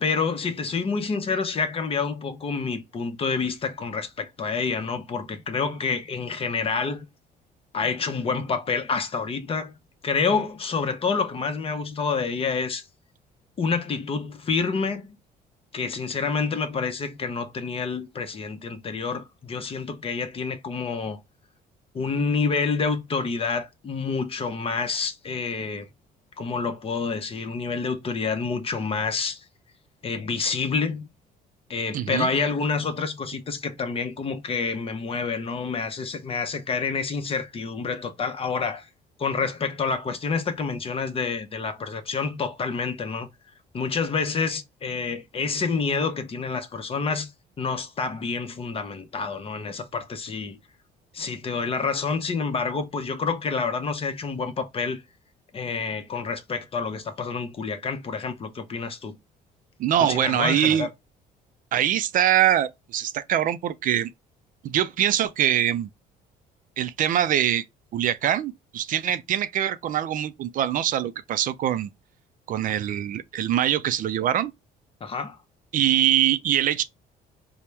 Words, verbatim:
Pero si te soy muy sincero, sí ha cambiado un poco mi punto de vista con respecto a ella, ¿no? Porque creo que en general ha hecho un buen papel hasta ahorita. Creo, sobre todo lo que más me ha gustado de ella es una actitud firme que sinceramente me parece que no tenía el presidente anterior. Yo siento que ella tiene como un nivel de autoridad mucho más, eh, ¿cómo lo puedo decir? Un nivel de autoridad mucho más eh, visible, eh, pero Ujú. hay algunas otras cositas que también como que me mueven, ¿no? Me hace, se- me hace caer en esa incertidumbre total. Ahora, con respecto a la cuestión esta que mencionas de, de la percepción, totalmente, ¿no? Muchas veces eh, ese miedo que tienen las personas no está bien fundamentado, ¿no? En esa parte sí, sí te doy la razón. Sin embargo, pues yo creo que la verdad no se ha hecho un buen papel eh, con respecto a lo que está pasando en Culiacán, por ejemplo. ¿Qué opinas tú? O No, bueno, Sinaloa en general. ahí, ahí está, pues está cabrón porque yo pienso que el tema de Culiacán, pues tiene, tiene que ver con algo muy puntual, ¿no? O sea, lo que pasó con, con el, el Mayo que se lo llevaron Ajá. y, y el hecho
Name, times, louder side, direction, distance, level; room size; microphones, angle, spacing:
voice 1, 0.0-7.0 7.7-9.7 10.0-12.8 13.6-15.2 15.7-21.2 21.9-25.9 26.4-29.4 30.0-31.1 31.7-38.9 39.2-43.3 43.7-47.3 47.6-50.6 51.1-55.0 55.5-59.2 60.0-60.9 75.0-75.4, left 5 dB, 35° left, 0.7 m, -28 dB
voice 2, 31.9-32.3 59.8-60.9 61.7-64.1 64.6-65.9 66.8-67.6 67.9-71.9 72.5-74.5 75.7-76.8, right 11 dB, 55° right, 0.4 m, -23 dB
4.3 x 2.1 x 3.3 m
cardioid pair, 110°, 17 cm